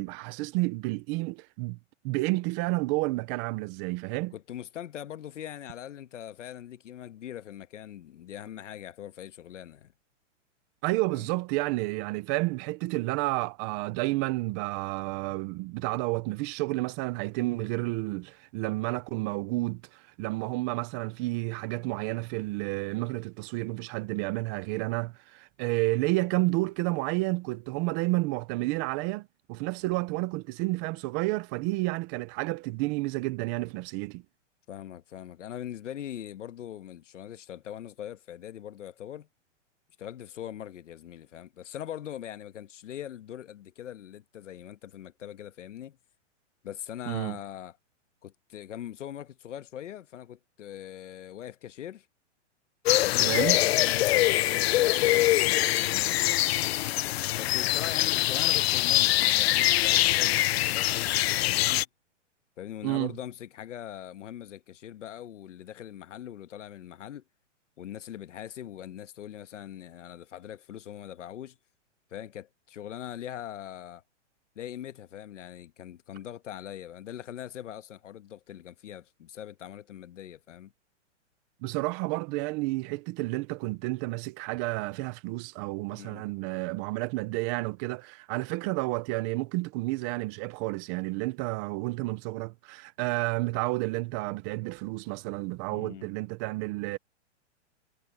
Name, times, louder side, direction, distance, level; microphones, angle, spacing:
voice 1, 0.0-1.8 2.0-4.3 10.8-34.2 47.1-47.4 53.2-53.6 62.8-63.1 81.6-97.0, right 21 dB, 15° right, 0.3 m, -30 dB
voice 2, 4.3-9.9 11.1-11.3 34.7-39.3 40.0-46.0 46.6-47.7 48.2-52.1 53.0-56.7 57.4-61.9 62.6-67.2 67.8-71.6 72.1-74.0 74.5-80.7 85.9-86.3 95.7-96.0, left 11 dB, 75° left, 1.4 m, -42 dB
sound 1, 52.9-61.8, left 16 dB, 55° left, 0.4 m, -24 dB
hypercardioid pair, 140°, 37 cm